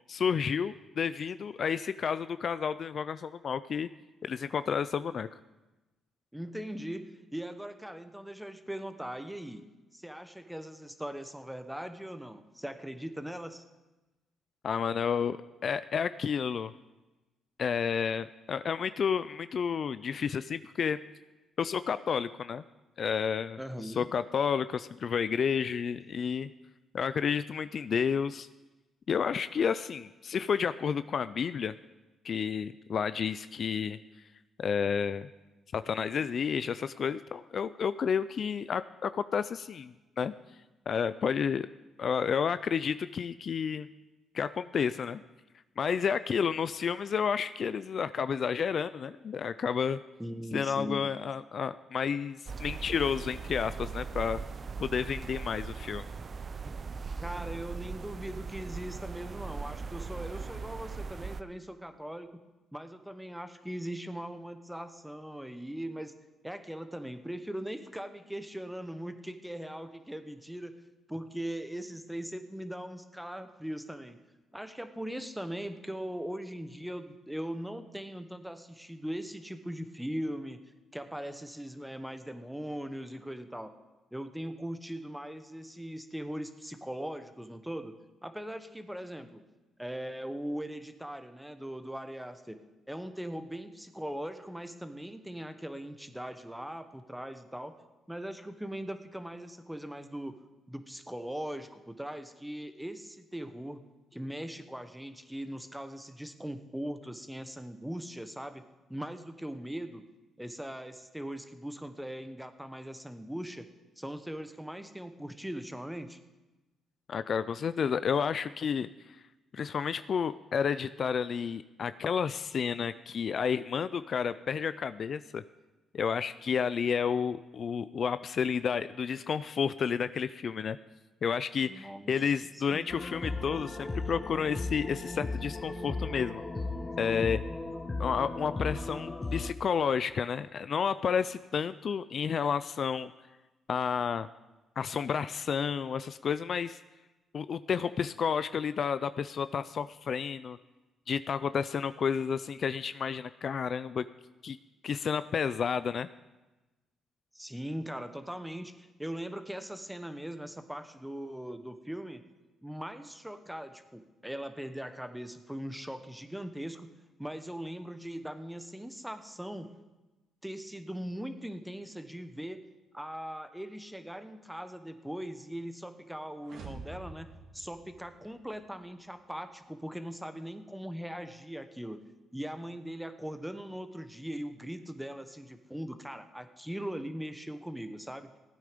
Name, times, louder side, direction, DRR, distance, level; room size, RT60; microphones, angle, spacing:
voice 1, 0.1-3.9 4.2-5.4 14.6-15.4 15.6-16.7 17.6-21.0 21.6-22.6 23.0-23.6 23.9-26.5 26.9-28.5 29.1-31.7 32.2-34.0 34.6-35.3 35.7-40.3 40.9-41.7 42.0-43.9 44.3-45.2 45.8-50.0 50.5-54.4 54.8-56.1 117.1-119.2 119.5-125.4 125.9-130.8 131.2-136.4 137.0-137.4 138.0-143.1 143.7-144.3 144.8-146.8 147.3-150.6 151.1-154.0 154.4-154.6 154.8-156.1, left 7 dB, 50° left, 14 dB, 0.4 m, -31 dB
voice 2, 6.3-13.6 23.6-24.1 50.2-51.1 57.2-62.4 62.7-66.1 66.4-70.8 71.1-74.2 74.5-80.6 80.9-83.7 84.1-87.9 88.2-89.4 89.8-92.6 92.9-97.8 98.1-100.4 100.7-103.8 104.1-108.6 108.9-110.0 110.4-113.7 114.0-116.2 131.6-132.2 132.7-132.9 157.3-162.2 162.6-166.9 167.2-169.7 170.4-172.7 172.9-177.3 177.5-182.0 182.3-188.3, equal, 5° right, 9 dB, 1.0 m, -40 dB
sound 1, 52.5-61.4, right 5 dB, 40° right, 0.5 m, -39 dB
sound 2, 132.9-139.5, left 3 dB, 20° left, 1.0 m, -36 dB
sound 3, 176.4-178.6, right 3 dB, 70° right, 1.9 m, -47 dB
15.5 x 9.2 x 5.1 m, 1.1 s
cardioid pair, 90°, 0 cm